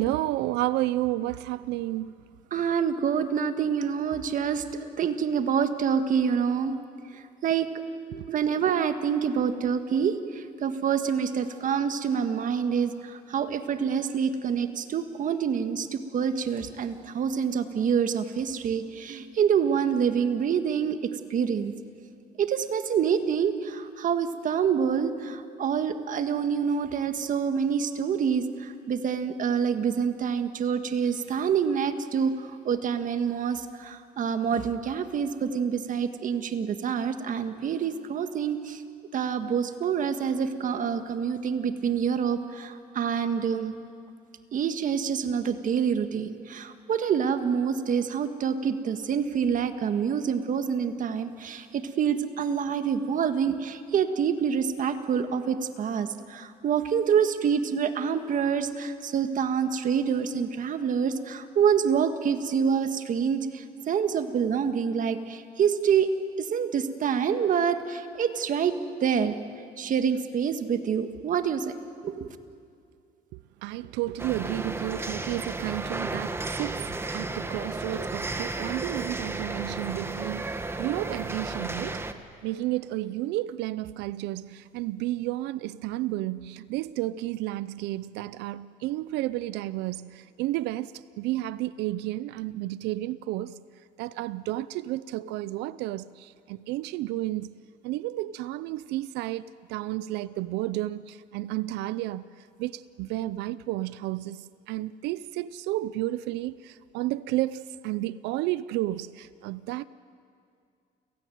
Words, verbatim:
Hello, how are you? What's happening? I'm good, nothing, you know, just thinking about Turkey, you know. Like, whenever I think about Turkey, the first image that comes to my mind is how effortlessly it connects to continents, to cultures, and thousands of years of history into one living, breathing experience. It is fascinating how Istanbul, all alone, you know, tells so many stories, Byzant- uh, like Byzantine churches standing next to Ottoman mosques, uh, modern cafes buzzing beside ancient bazaars, and ferries crossing the Bosphorus as if co- uh, commuting between Europe and um, Asia is just another daily routine. What I love most is how Turkey doesn't feel like a museum frozen in time. It feels alive, evolving, yet deeply respectful of its past. Walking through streets where emperors, sultans, traders, and travelers once walked gives you a strange sense of belonging, like history isn't distant, but it's right there, sharing space with you. What do you say? I totally agree with you. Turkey is a country that sits at the crossroads of two continents, like you mentioned, between Europe and Asia, right? Making it a unique blend of cultures. And beyond Istanbul, there's Turkey's landscapes that are incredibly diverse. In the west, we have the Aegean and Mediterranean coasts that are dotted with turquoise waters and ancient ruins, and even the charming seaside towns like the Bodrum and Antalya, which were whitewashed houses, and they sit so beautifully on the cliffs and the olive groves. Now that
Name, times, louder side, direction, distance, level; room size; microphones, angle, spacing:
voice 1, 0.0-2.1 8.1-8.3 73.3-82.2 82.4-93.6 94.0-97.5 97.8-99.4 99.7-102.3 102.6-109.9, right 16 dB, 90° right, 0.5 m, -31 dB
voice 2, 2.5-6.7 7.4-7.7 8.3-21.7 22.4-38.8 39.1-43.7 44.5-66.1 66.4-69.4 69.8-71.7 72.0-72.3, right 7 dB, 50° right, 1.6 m, -27 dB
sound 1, 74.2-82.1, right 2 dB, 15° right, 1.3 m, -33 dB
29.5 x 16.5 x 9.3 m
cardioid pair, 110°, 17 cm